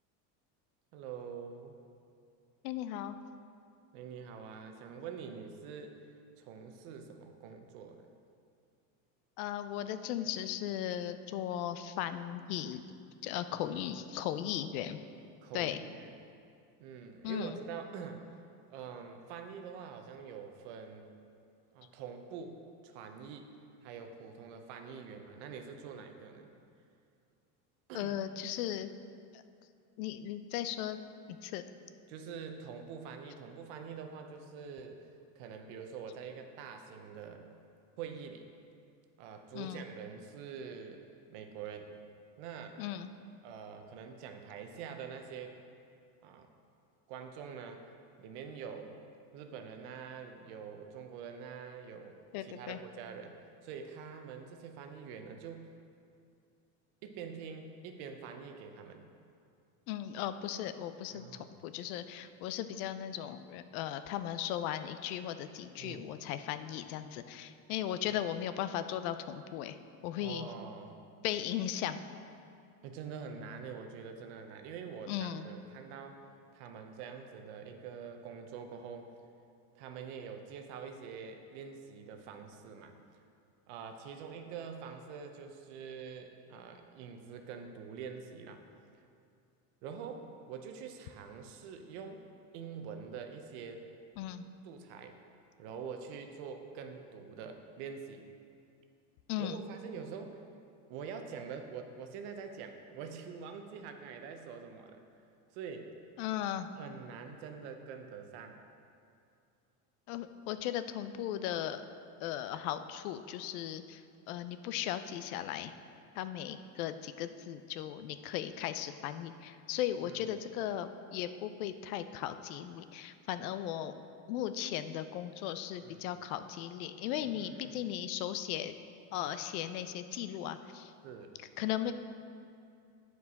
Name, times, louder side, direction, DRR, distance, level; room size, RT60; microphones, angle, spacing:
voice 1, 0.9-1.8 3.9-6.0 6.4-8.1 13.6-13.7 15.4-16.1 16.8-18.2 18.7-21.1 21.7-22.6 22.8-23.5 23.8-26.5 27.9-28.1 32.1-35.0 35.4-37.5 38.0-38.5 39.2-41.0 41.3-41.9 42.4-42.8 43.4-45.6 46.2-46.5 47.1-47.9 48.2-48.9 49.3-55.7 57.0-59.1 61.1-61.5 65.8-66.0 70.2-71.0 72.8-76.2 76.5-79.1 79.7-83.0 83.7-88.6 89.8-92.2 92.5-93.8 94.6-95.2 95.6-98.3 99.4-100.4 100.9-105.0 105.5-105.9 106.8-108.6 120.0-120.4 125.8-126.1 127.2-127.8 131.0-131.4, right 6 dB, 50° right, 6 dB, 0.7 m, -45 dB
voice 2, 2.6-3.2 9.4-12.8 13.2-15.0 15.5-15.8 17.2-17.6 27.9-28.9 29.3-29.4 30.0-31.0 31.3-31.7 39.5-39.8 42.8-43.1 52.3-52.8 59.9-69.8 70.0-70.5 71.2-72.0 75.1-75.4 94.2-94.5 99.3-99.6 106.2-106.7 110.1-111.8 112.2-114.0 114.3-115.7 116.1-123.9 124.3-128.7 129.1-130.9 131.4-131.9, left 11 dB, 90° left, 11 dB, 0.6 m, -37 dB
9.8 x 4.7 x 4.1 m, 2.4 s
cardioid pair, 180°, 42 cm